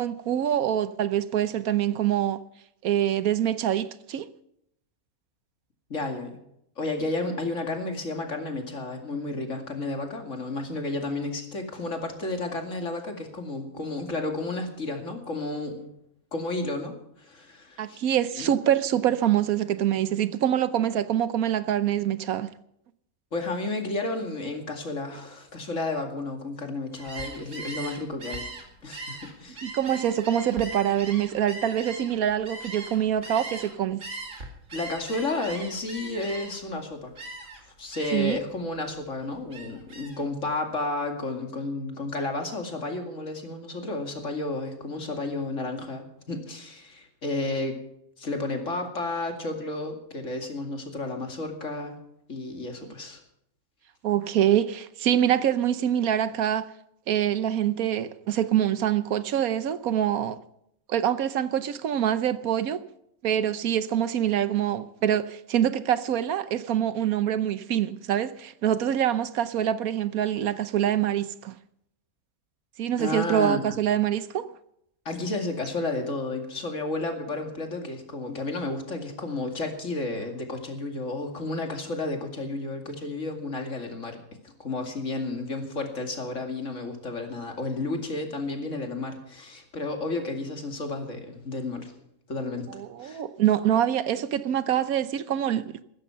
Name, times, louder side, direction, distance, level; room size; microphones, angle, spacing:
voice 1, 0.0-2.4 2.8-4.3 17.8-22.5 29.6-34.0 38.1-38.4 54.0-56.7 57.1-60.4 60.9-62.8 63.2-71.5 72.8-74.5 92.7-95.8, right 10 dB, 75° right, 1.2 m, -25 dB
voice 2, 5.9-6.4 6.8-15.9 16.3-18.0 18.4-18.5 23.3-28.5 28.8-29.7 34.7-37.1 37.8-47.8 48.2-52.0 52.3-53.2 73.0-73.8 75.0-84.2 84.4-91.9 92.3-93.2, left 2 dB, 55° left, 2.7 m, -32 dB
Gull seagull, 26.9-33.7 34.0-36.7 37.2-37.6 37.9-38.4 38.8-40.2, right 2 dB, 55° right, 3.0 m, -40 dB
15.5 x 13.5 x 5.7 m
omnidirectional pair, 1.5 m